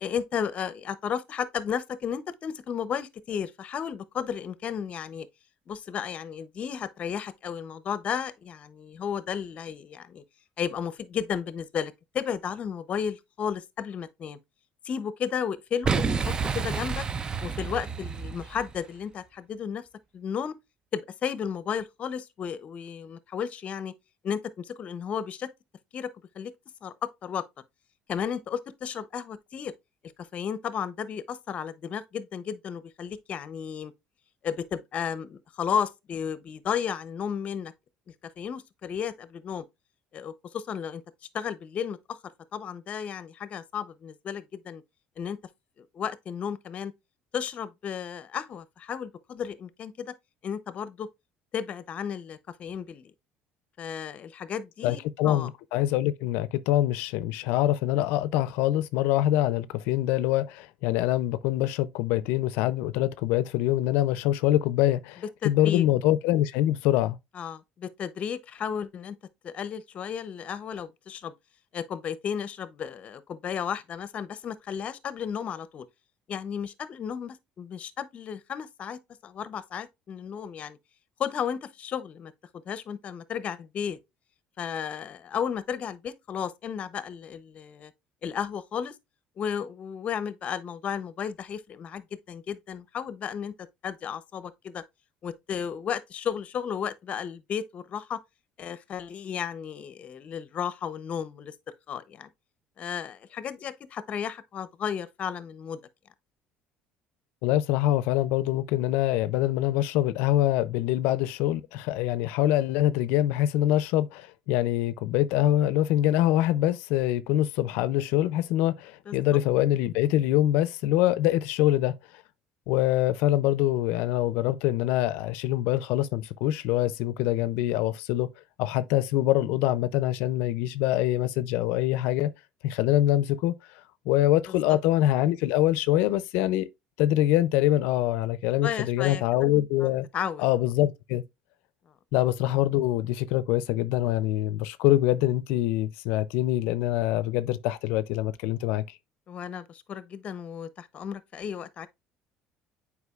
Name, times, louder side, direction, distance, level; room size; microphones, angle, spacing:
voice 1, 0.0-5.3 5.7-10.2 10.6-14.4 14.8-17.0 17.4-19.8 20.1-20.5 20.9-23.9 24.2-25.5 25.9-26.1 26.3-26.5 26.8-27.4 28.1-29.7 30.2-33.9 34.4-37.7 38.4-39.6 40.1-41.0 41.3-42.2 42.5-44.8 45.2-45.4 45.8-46.9 47.3-50.1 50.4-51.1 51.5-53.1 53.8-55.0 55.2-55.5 65.4-65.8 67.3-69.2 69.4-71.3 71.7-75.8 76.3-80.8 81.2-82.3 82.7-84.0 84.6-87.9 88.2-88.9 89.4-93.5 93.8-94.8 95.2-98.2 98.6-101.5 101.9-102.3 102.8-105.8 119.1-119.2 134.5-134.6 138.6-139.2 140.1-140.4 149.3-151.9, left 8 dB, 45° left, 0.7 m, -33 dB
Boom, 15.8-18.8, right 5 dB, 25° right, 0.5 m, -29 dB
voice 2, 54.8-67.2 107.4-122.0 122.7-128.3 128.6-132.3 132.6-133.5 134.1-136.7 137.0-140.1 140.4-141.2 142.1-149.0, left 13 dB, 85° left, 0.4 m, -24 dB
8.1 x 4.9 x 2.4 m
cardioid pair, 120°, 3 cm